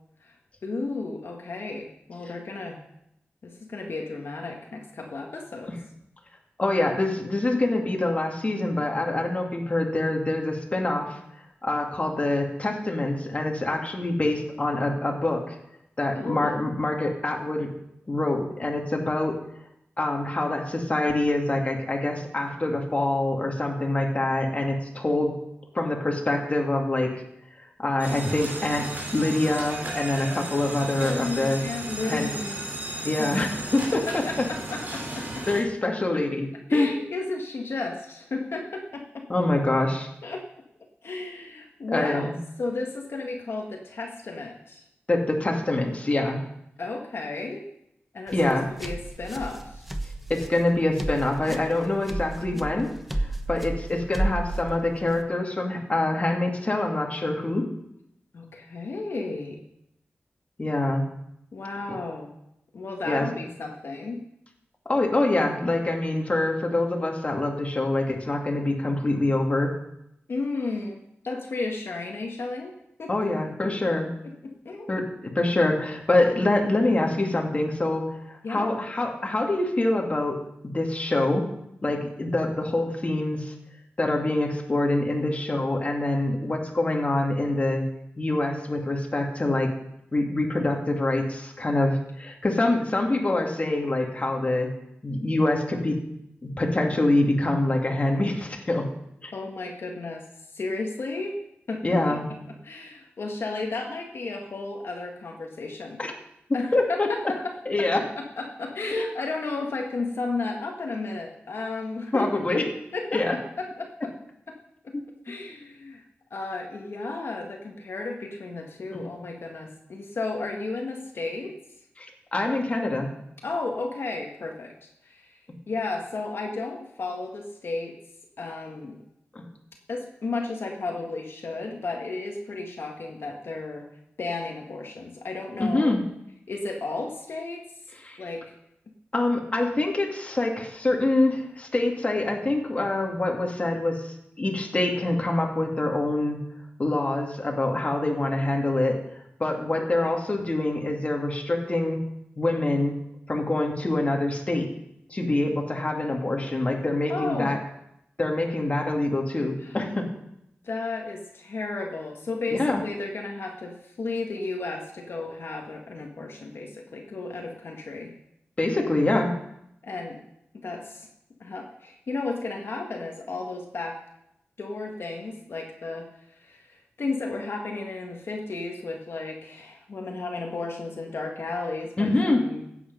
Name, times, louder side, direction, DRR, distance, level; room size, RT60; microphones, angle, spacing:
voice 1, 0.6-2.8 3.4-5.8 16.2-16.6 31.0-32.6 33.2-35.5 36.7-39.3 40.2-40.5 41.0-42.3 42.6-44.8 46.8-47.7 48.1-49.9 51.4-51.6 52.0-52.1 52.4-52.7 58.3-59.6 61.5-62.3 62.7-64.2 70.3-72.7 73.0-73.1 74.4-74.9 78.4-78.8 99.3-100.3 100.5-101.4 101.7-101.8 102.1-102.2 102.6-106.0 106.5-112.3 112.9-114.1 114.5-114.6 114.8-114.9 115.3-116.0 116.3-121.5 123.4-125.4 125.7-128.0 128.4-129.0 129.9-133.9 134.2-136.0 136.5-137.6 138.2-138.5 149.7-150.2 157.1-157.6 158.4-158.6 159.6-159.9 160.6-168.1 169.8-170.2 170.6-171.1 171.4-174.0 174.6-176.1 176.4-182.6, left 3 dB, 70° left, 1 dB, 1.7 m, -33 dB
voice 2, 6.6-11.2 11.6-15.6 16.0-17.7 18.1-19.4 20.0-25.4 25.7-27.2 27.8-31.6 32.1-32.3 33.0-34.5 35.5-36.9 39.3-40.1 41.9-42.4 45.1-46.4 48.3-48.7 50.3-52.9 53.2-57.7 60.6-61.1 63.1-63.3 64.9-69.7 73.1-74.1 74.9-80.4 80.7-81.4 81.8-83.5 84.0-87.8 88.2-89.7 90.1-94.7 95.0-96.0 96.4-98.9 99.2-99.3 101.8-102.2 106.0-106.1 106.7-107.1 107.7-108.0 108.9-109.1 112.1-112.7 113.1-113.4 114.9-115.0 122.0-123.1 129.3-129.4 135.6-136.0 138.0-138.2 139.1-146.4 146.8-149.0 149.4-152.0 152.4-153.0 153.3-154.7 155.1-157.6 158.2-160.1 162.5-162.8 168.6-169.3 182.0-182.5, left 2 dB, 30° left, 1 dB, 2.2 m, -25 dB
sound 1, 28.0-35.6, right 1 dB, 45° right, 3.7 m, -35 dB
sound 2, 48.3-55.2, right 1 dB, 5° right, 1.1 m, -33 dB
15.5 x 8.6 x 5.3 m, 0.79 s
wide cardioid pair, 115°, 4 cm